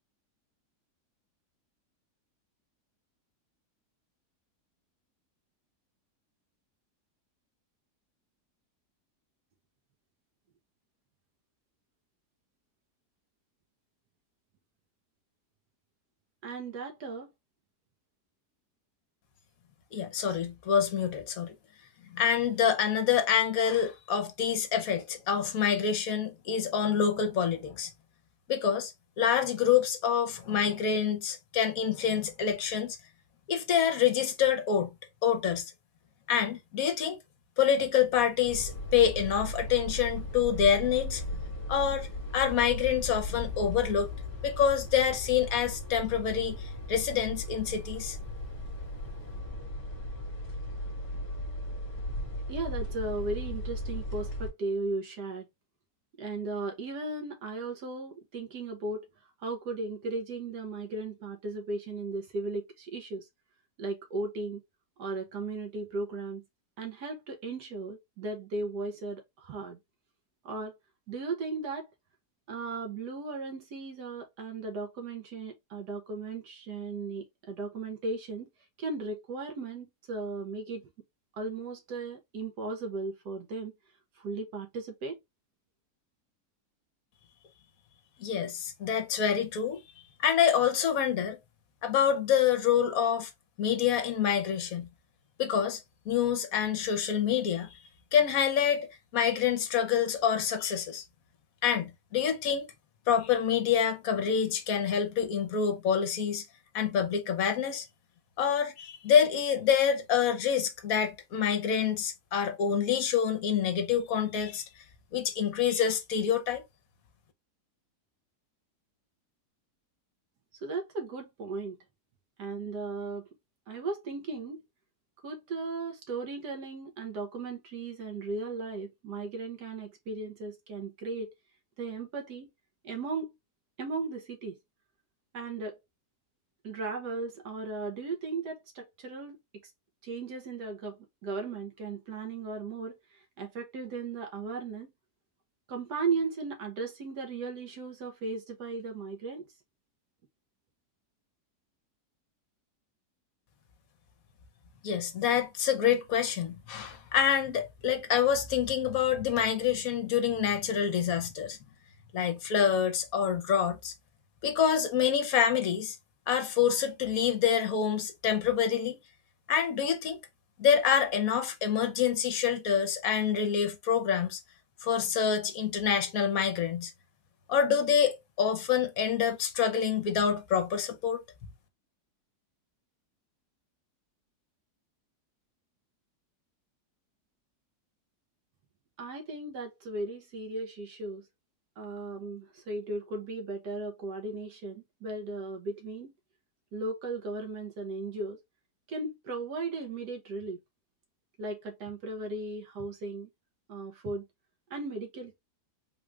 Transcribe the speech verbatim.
And that uh, Yeah, sorry, it was muted, sorry. And the another angle of these effects of migration is on local politics, because large groups of migrants can influence elections if they are registered vote, voters. And do you think political parties pay enough attention to their needs, or are migrants often overlooked because they are seen as temporary residents in cities? Yeah, that's a very interesting perspective you shared. And uh, even I also thinking about how could encouraging the migrant participation in the civic issues like voting or uh, community programs and help to ensure that their voice are heard. Or do you think that uh, blue currencies uh, and the documentation, uh, documentation, uh, documentation can requirements uh, make it almost uh, impossible for them fully participate? Yes, that's very true. And I also wonder about the role of media in migration, because news and social media can highlight migrant struggles or successes. And do you think proper media coverage can help to improve policies and public awareness? Or there is there a risk that migrants are only shown in negative context, which increases stereotype? So that's a good point. And uh, I was thinking, could uh, storytelling and documentaries and real life migrant can experiences can create the empathy among among the cities and uh, travels, or uh, do you think that structural ex- changes in the gov- government can planning are more effective than the awareness companions in addressing the real issues are faced by the migrants? Yes, that's a great question. And like I was thinking about the migration during natural disasters like floods or droughts, because many families are forced to leave their homes temporarily. And do you think there are enough emergency shelters and relief programs for such international migrants? Or do they often end up struggling without proper support? I think that's very serious issues. Um, so it will- could be better uh, coordination, but uh, between local governments and N G Os can provide immediate relief, like a temporary housing, uh, food, and medical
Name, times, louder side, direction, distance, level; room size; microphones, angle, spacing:
voice 1, 16.4-17.3 20.3-20.4 52.5-55.5 56.2-59.0 59.4-63.3 63.8-64.6 65.0-66.4 66.8-69.8 70.4-70.7 71.1-71.9 72.5-78.5 78.8-80.9 81.3-83.7 84.2-85.2 120.6-121.8 122.4-123.3 123.7-124.6 125.2-131.3 131.8-132.5 132.8-133.4 133.8-134.6 135.3-135.8 136.6-139.7 140.0-144.9 145.7-149.5 189.0-191.3 191.8-196.1 196.7-198.4 198.9-200.6 201.4-203.3 203.7-204.3 204.7-205.4, right 3 dB, 75° right, 1.3 m, -36 dB
voice 2, 19.9-21.5 22.1-27.9 28.5-33.0 33.5-34.9 35.2-35.7 36.3-37.2 37.6-41.4 41.7-42.1 42.3-44.1 44.4-48.2 88.2-89.8 90.2-91.4 91.8-93.3 93.6-94.9 95.4-95.8 96.1-97.8 98.1-101.0 101.6-102.7 103.1-106.4 106.7-107.9 108.4-114.7 115.1-116.6 154.8-161.6 162.1-163.9 164.4-166.0 166.3-169.0 169.5-170.2 170.6-174.4 174.8-176.9 177.5-181.2, left 8 dB, 65° left, 1.1 m, -27 dB
sound 1, 38.5-54.5, left 1 dB, 35° left, 1.3 m, -37 dB
3.8 x 2.3 x 3.1 m
omnidirectional pair, 1.8 m